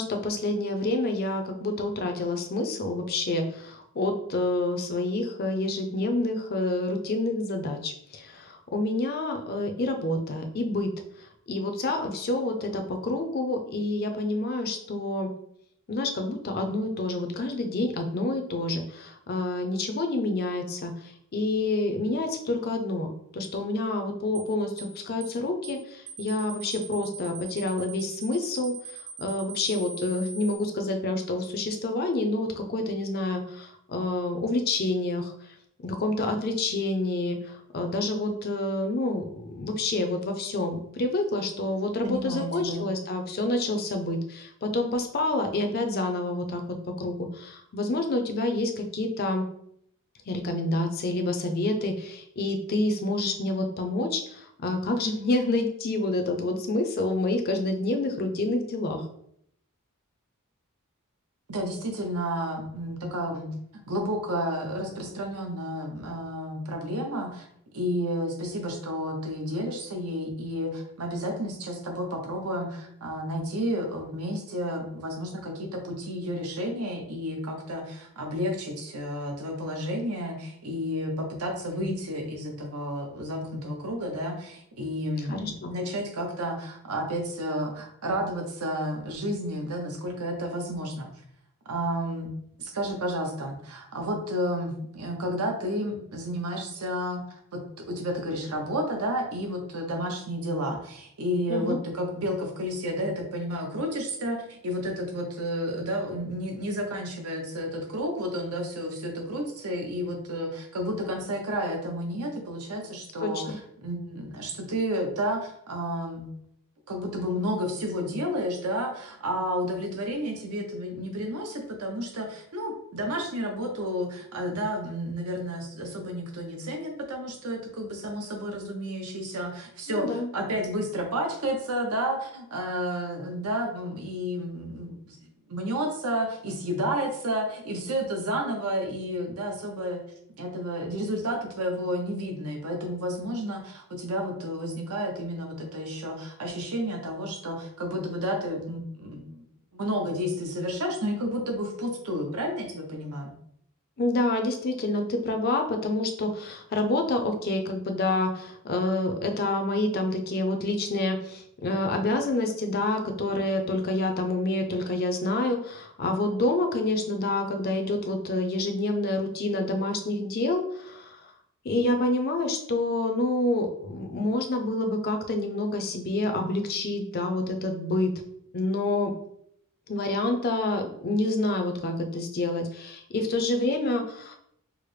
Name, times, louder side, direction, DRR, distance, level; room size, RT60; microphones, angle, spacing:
voice 1, 0.0-10.9 11.5-15.3 15.9-20.9 21.3-28.7 29.2-35.3 35.8-46.6 47.0-49.4 50.3-59.0 85.3-85.8 101.5-101.8 113.2-113.5 129.9-130.3 154.0-171.2 171.6-178.1 178.5-179.1 179.9-184.4, left 2 dB, 45° left, 5 dB, 0.5 m, -28 dB
sound 1, 24.3-24.5 24.8-24.9 25.2-25.4 25.6-25.8 26.1-30.6, right 6 dB, 50° right, 0.4 m, -41 dB
voice 2, 42.0-42.8 61.5-67.5 67.7-91.1 91.7-92.3 92.6-97.2 97.5-97.6 97.9-116.3 116.9-135.0 135.5-140.0 140.4-149.4 149.7-153.3, equal, 85° right, 3 dB, 0.8 m, -31 dB
4.7 x 2.0 x 3.2 m, 0.70 s
head